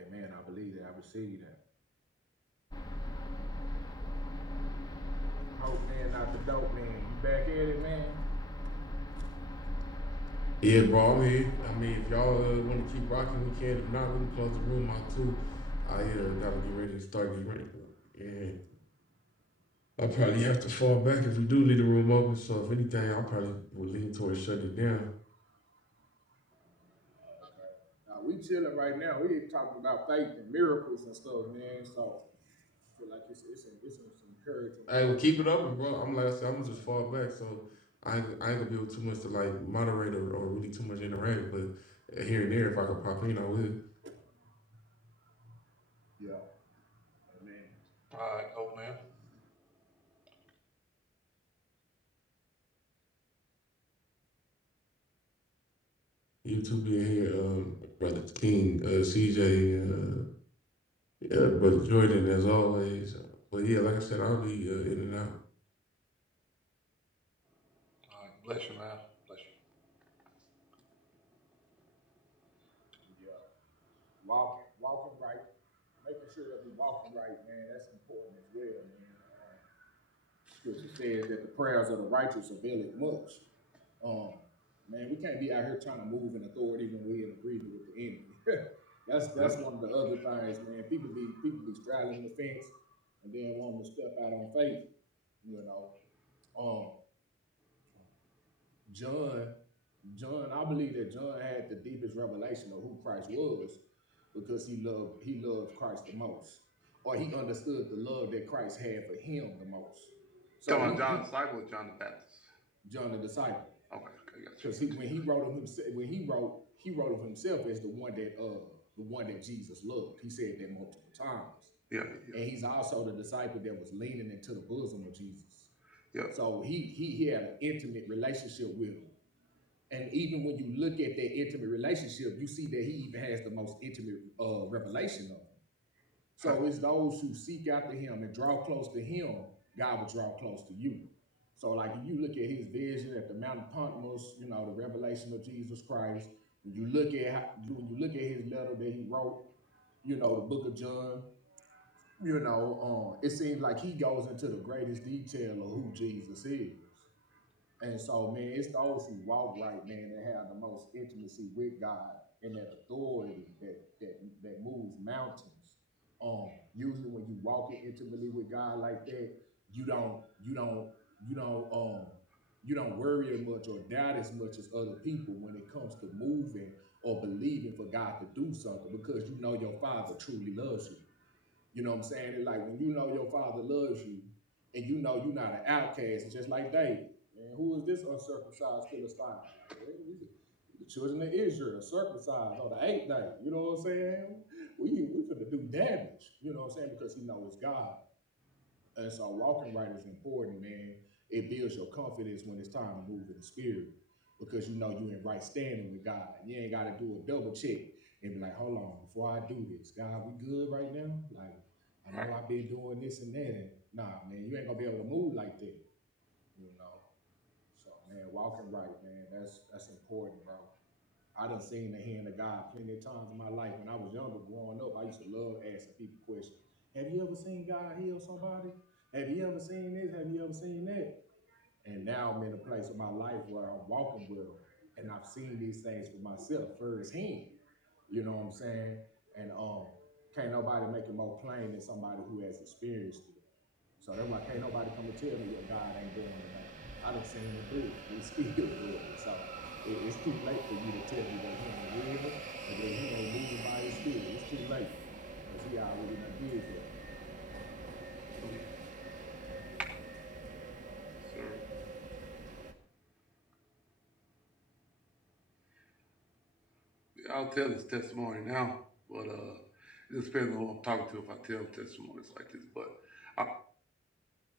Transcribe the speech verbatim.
Amen. I believe that. I receive that. Hope man, not the dope man. You back at it, man? Yeah, bro, I'm here. I mean, if y'all uh, want to keep rocking, we can. If not, we can close the room out too. I uh, gotta get ready to start getting ready. Yeah. I'll probably have to fall back if we do leave the room open. So if anything, I probably will lean towards shutting it down. Now, we chilling right now. We ain't talking about faith and miracles and stuff, man. So I feel like it's it's, it's some encouragement. Hey, well, keep it open, bro. I'm like I said, I'm gonna just fall back. So I ain't, I ain't gonna be able too much to like moderate or, or really too much interact. But here and there, if I could pop in, I will. Yeah. Amen. All right, oh man. You two being here, um, Brother King, uh, C J, uh, yeah, Brother Jordan, as always. But yeah, like I said, I'll be uh, in and out. All right, bless you, man. Bless you. Yeah. Walking, walking right. Making sure that we walking right, man. That's important as well, man. Uh, Scripture says that the prayers of the righteous availeth much. Um, Man, we can't be out here trying to move in authority when we're in agreement with the enemy. that's that's one of the other things, man. People be people be straddling the fence and then wanting to step out on faith, you know. Um, John, John, I believe that John had the deepest revelation of who Christ was because he loved he loved Christ the most, or he understood the love that Christ had for him the most. So on John the disciple or John the Baptist? John the disciple. Okay. Because he, when he wrote of himself, when he wrote, he wrote of himself as the one that, uh, the one that Jesus loved. He said that multiple times. Yeah, yeah. And he's also the disciple that was leaning into the bosom of Jesus. Yeah. So he he he had an intimate relationship with him. And even when you look at that intimate relationship, you see that he even has the most intimate uh, revelation of him. So it's those who seek after him and draw close to him, God will draw close to you. So like if you look at his vision at the Mount of Patmos, you know, the revelation of Jesus Christ, when you look at how, when you look at his letter that he wrote, you know, the book of John, you know, um, it seems like he goes into the greatest detail of who Jesus is. And so, man, it's those who walk right, man, that have the most intimacy with God and that authority that that, that moves mountains. Um, usually when you walk intimately with God like that, you don't, you don't, You don't um you don't worry as much or doubt as much as other people when it comes to moving or believing for God to do something because you know your Father truly loves you. You know what I'm saying? It's like when you know your Father loves you and you know you're not an outcast, it's just like David. Man, who is this uncircumcised Philistine? The children of Israel, circumcised on the eighth day. You know what I'm saying? We we finna do damage. You know what I'm saying? Because he knows God. And so walking right is important, man. It builds your confidence when it's time to move in the spirit because you know you're in right standing with God. You ain't got to do a double check and be like, hold on, before I do this, God, we good right now? Like, I know I've been doing this and that. And nah, man, you ain't going to be able to move like that, you know? So, man, walking right, man, that's that's important, bro. I done seen the hand of God plenty of times in my life. When I was younger, growing up, I used to love asking people questions. Have you ever seen God heal somebody? Have you ever seen this? Have you ever seen that? And now I'm in a place of my life where I'm walking with him and I've seen these things for myself firsthand. You know what I'm saying? And um, can't nobody make it more plain than somebody who has experienced it. So that's why can't nobody come and tell me what God ain't doing today. I done seen him do it. He's still doing it. So it, it's too late for you to tell me that he ain't real and that he ain't moving by his spirit. It's too late. Because he already done did that. I'll tell this testimony now, but uh, it depends on who I'm talking to if I tell testimonies like this. But I,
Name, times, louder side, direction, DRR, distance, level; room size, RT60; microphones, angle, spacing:
voice 1, 0.0-1.5 5.6-8.1 27.3-27.7 28.1-32.1 33.0-34.1 34.5-34.7 35.0-35.2 36.4-36.8 46.2-46.4 47.4-47.7 73.2-73.4 74.2-74.5 74.8-75.4 76.1-77.8 78.1-79.0 79.3-79.5 80.6-83.2 84.0-84.4 84.9-88.2 88.5-88.6 89.1-92.6 93.2-94.8 95.4-95.8 96.5-96.9 98.9-99.5 100.0-103.7 104.3-106.4 107.0-109.8 110.6-111.0 112.9-113.6 114.6-116.5 116.8-118.7 119.0-120.9 121.2-121.4 122.3-125.3 126.4-129.0 129.9-135.4 136.4-139.4 139.7-141.0 141.6-146.2 146.6-149.3 150.0-151.2 152.2-156.7 157.8-162.2 162.4-163.7 164.0-165.3 166.2-169.3 169.7-170.8 171.2-172.1 172.6-176.7 177.0-180.9 181.7-184.2 184.7-187.0 187.4-189.5 189.8-190.2 190.9-196.1 196.4-198.0 199.0-200.9 201.3-203.9 204.5-207.8 208.2-211.5 212.1-215.7 216.6-217.0 217.9-219.5 220.1-220.6 221.4-226.4 226.9-228.7 229.1-231.1 231.8-234.5 235.0-237.4 238.1-239.0 239.3-239.9 240.4-242.5 242.8-243.1 244.1-246.7 247.0-249.4 249.8-252.3 252.6-254.9 255.5-256.8, right 1 dB, 85° right, 2 dB, 3.6 m, -37 dB
sound 1, 2.7-16.9, left 1 dB, 25° left, 2.0 m, -36 dB
voice 2, 10.6-15.3 15.8-17.9 18.2-18.5 20.0-25.1 34.9-37.6 38.0-41.7 42.1-43.8 56.4-57.7 58.0-60.3 61.2-63.2 63.5-65.3, left 1 dB, 50° left, 6 dB, 3.8 m, -29 dB
voice 3, 48.1-49.0 68.1-69.0 69.3-69.5 80.5-81.0 89.4-89.5 110.7-112.5 113.9-114.7 121.9-122.4 125.9-126.3 136.4-136.6 159.6-159.7 167.7-167.8 188.9-189.0 189.4-189.8 212.1-212.3 258.4-258.7 261.3-261.6 267.2-268.7 269.1-273.4, right 1 dB, 5° right, 1 dB, 3.8 m, -39 dB
sound 2, 244.1-262.7, right 3 dB, 45° right, 2.0 m, -45 dB
28.0 x 12.5 x 2.9 m, 0.44 s
head